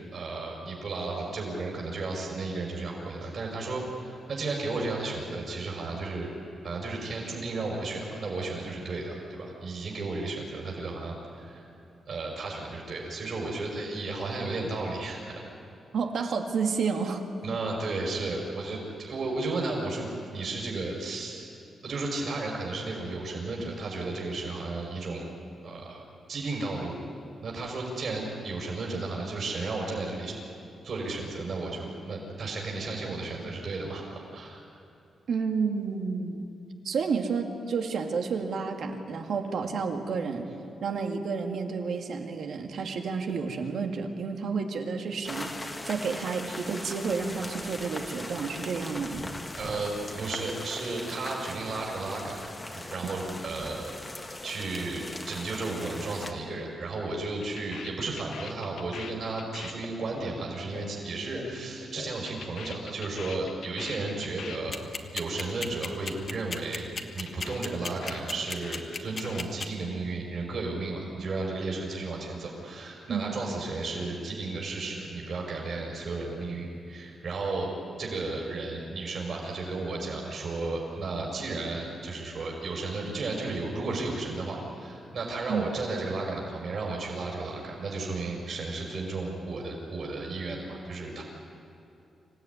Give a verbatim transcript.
呃，你不拉了，这五个人可能就要死，那一个人就这样活下来。但是他说，那既然给我这样的选择，其实好像就是好像就是天注定让我选嘛，那我选的就是对的，对吧？已经给我这个选择，他觉得好像呃他选的就是对的，所以说我觉得也好像有点道理。哦，他好自信哦。那对，是，我就我我就问他，我说你是这个，我就说其他人可能是那种有神论者，他觉得这个是好像一种呃既定道理。那他说，既然有神论者，那好像就是神让我站在这里做这个选择，那我就那那神肯定相信我的选择是对的嘛？嗯，所以你说就选择去拉杆，然后保下五个人，让那一个人面对危险，那个人他实际上是有神论者，因为他会觉得是神在给他一个机会，让他去做这个决断，是这样吗？呃，不是，是他决定拉这个拉杆，然后呃去拯救这五个人撞死的一个人，然后我就去也不是反驳他，我就跟他提出一个观点嘛，就是因为也是之前我听朋友讲的，就是说有一些人觉得有神论者会认为你不动这个拉杆是尊重既定的命运，人各有命嘛，你就让这个列车继续往前走。那他撞死谁是既定的事实，你不要改变所有人的命运。然后这个人女生吧，她就跟我讲说，那既然就是说有神的，既然就是有，如果是有神的话，那他让我站在这个拉杆的旁边，让我去拉这个拉杆，那就说明神是尊重我的我的意愿的嘛，就是他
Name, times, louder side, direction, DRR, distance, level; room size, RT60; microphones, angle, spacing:
voice 1, 0.1-6.3 6.6-11.7 12.1-15.4 17.4-21.5 21.8-25.3 25.6-27.0 27.4-30.3 30.8-34.0 34.3-34.6 42.7-42.8 46.4-46.6 49.6-52.4 52.9-53.9 54.4-64.8 65.1-66.9 67.1-77.7 78.0-91.2, right 3 dB, 45° right, -1 dB, 5.4 m, -33 dB
voice 2, 15.9-17.2 35.3-36.5 36.8-40.5 40.8-45.5 45.9-49.2 73.1-73.3 85.5-85.7, right 5 dB, 65° right, 3 dB, 2.3 m, -30 dB
sound 1, 45.3-56.3, left 2 dB, 15° left, 1.6 m, -40 dB
sound 2, 56.5-56.7 57.0-61.5 61.8-64.7 65.0-65.2 65.4-65.8 66.1-66.4 66.7-69.4, left 7 dB, 85° left, 1.5 m, -43 dB
sound 3, 64.7-69.7, left 4 dB, 35° left, 1.4 m, -33 dB
26.0 x 17.0 x 9.6 m, 2.7 s
wide cardioid pair, 170°, 0 cm